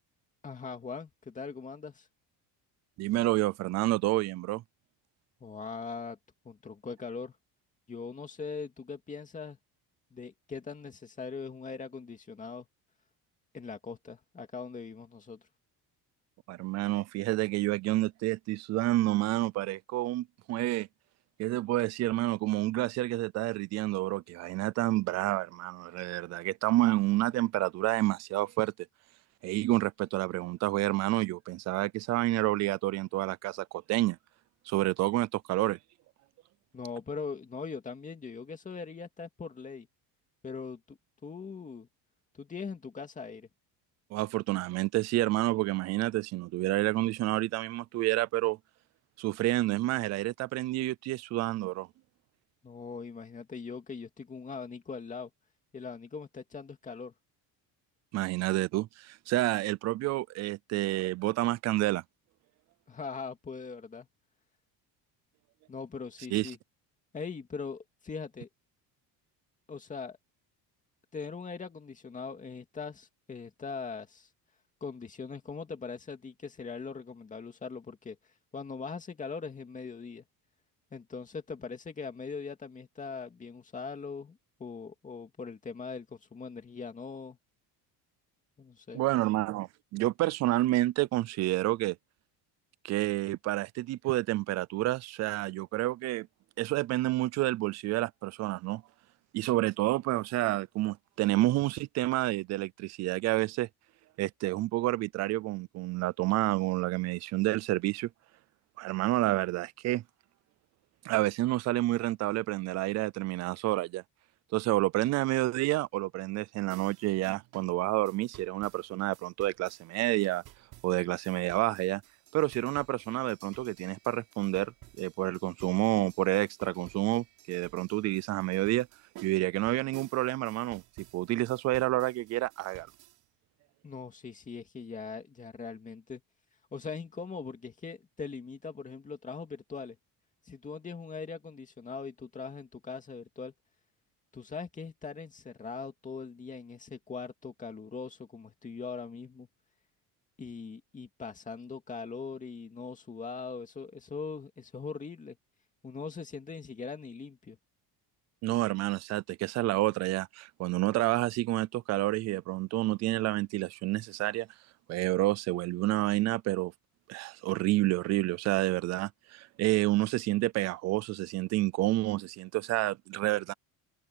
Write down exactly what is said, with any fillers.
Ajá, Juan, ¿qué tal? ¿Cómo andas? Dímelo yo, Fernando, todo bien, bro. Joa, con tronco de calor. Yo no sé, ¿tú qué piensas de qué tan necesario es un aire acondicionado en la costa, acá donde vivimos nosotros? Hermano, fíjate que yo aquí donde estoy estoy sudando, mano, parezco un juegue. ¿Qué te puedo decir, hermano? Como un glaciar que se está derritiendo, bro. Qué vaina tan brava, hermano. De verdad que estamos en una temperatura demasiado fuerte. Y con respecto a la pregunta, fue, hermano, yo pensaba que esa vaina era obligatoria en todas las casas costeñas, sobre todo con estos calores. No, pero no, yo también, yo digo que eso debería estar por ley, pero tú, tú, tú tienes en tu casa aire. Pues, afortunadamente sí, hermano, porque imagínate, si no tuviera aire acondicionado ahorita mismo estuviera, pero sufriendo. Es más, el aire está prendido y yo estoy sudando, bro. No, imagínate yo que yo estoy con un abanico al lado y el abanico me está echando es calor. Imagínate tú. O sea, el propio este, bota más candela. Ajá, pues de verdad. No, pero sí, Sí, sí. sí. Ey, pero fíjate, o sea, tener un aire acondicionado en estas, en estas condiciones, ¿cómo te parece a ti que sería lo recomendable usarlo? Porque cuando más hace calor es en mediodía. Entonces, ¿te parece que a mediodía también está bien usarlo? O, o por el tema del consumo de energía, no, no sé. Bueno, hermano, yo personalmente considero que, que para este tipo de temperaturas, o sea, yo creo que eso depende mucho del bolsillo de las personas, ¿no? Y sobre todo, pues, o sea, como tenemos un sistema de, de electricidad que a veces este, es un poco arbitrario con, con la toma, con la medición del servicio, pues, hermano, la verdad es que a veces no sale muy rentable prender aire a determinadas horas ya. Entonces, o lo prendes a mediodía o lo prendes en la noche ya cuando vas a dormir, si eres una persona de pronto de clase media o de clase media baja ya. Pero si eres una persona de pronto que tienes para responder eh, por el consumo, por el extra consumo que de pronto utilizas a mediodía, yo diría que no había ningún problema, hermano. Si puede utilizar su aire a la hora que quiera, hágalo. No, sí, sí, es que ya, ya realmente, o sea, es incómodo porque es que te limita, por ejemplo, trabajos virtuales. Si tú no tienes un aire acondicionado y tú trabajas en tu casa virtual, tú sabes que es estar encerrado todo el día en ese cuarto caluroso como estoy yo ahora mismo y, y pasando calor y no sudado, eso, eso, eso es horrible. Uno no se siente ni siquiera ni limpio. No, hermano, exacto, es que esa es la otra ya. Cuando uno trabaja así con estos calores y de pronto uno tiene la ventilación necesaria, pues, bro, se vuelve una vaina, pero eh, horrible, horrible. O sea, de verdad, eh, uno se siente pegajoso, se siente incómodo, se siente, o sea, de verdad.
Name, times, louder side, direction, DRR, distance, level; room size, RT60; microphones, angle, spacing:
voice 1, 0.4-2.1 5.4-6.2 6.4-7.3 7.9-9.6 10.1-12.7 13.5-15.4 36.7-39.9 40.4-41.9 42.3-43.5 52.6-55.3 55.7-57.1 62.9-64.1 65.7-66.6 67.1-68.5 69.7-70.2 71.1-74.3 74.8-78.2 78.5-80.2 80.9-87.4 88.6-89.0 133.8-136.2 136.7-140.0 140.4-143.5 144.3-149.5 150.4-155.4 155.8-157.6, left 5 dB, 20° left, 2.4 m, -41 dB
voice 2, 3.0-4.6 16.5-20.9 21.4-28.7 29.4-34.2 34.7-35.8 44.1-48.6 49.2-51.9 58.1-62.0 66.3-66.5 88.9-92.0 92.8-96.3 96.6-98.8 99.3-103.7 104.2-108.1 108.8-110.0 111.0-114.0 114.5-120.4 120.8-122.0 122.3-124.7 125.0-128.9 129.2-130.8 131.1-132.9 158.4-164.5 164.9-166.7 167.1-173.5, right 17 dB, 45° right, 0.4 m, -29 dB
sound 1, 116.7-133.2, right 16 dB, 65° right, 5.1 m, -55 dB
open air
cardioid pair, 175°, 40 cm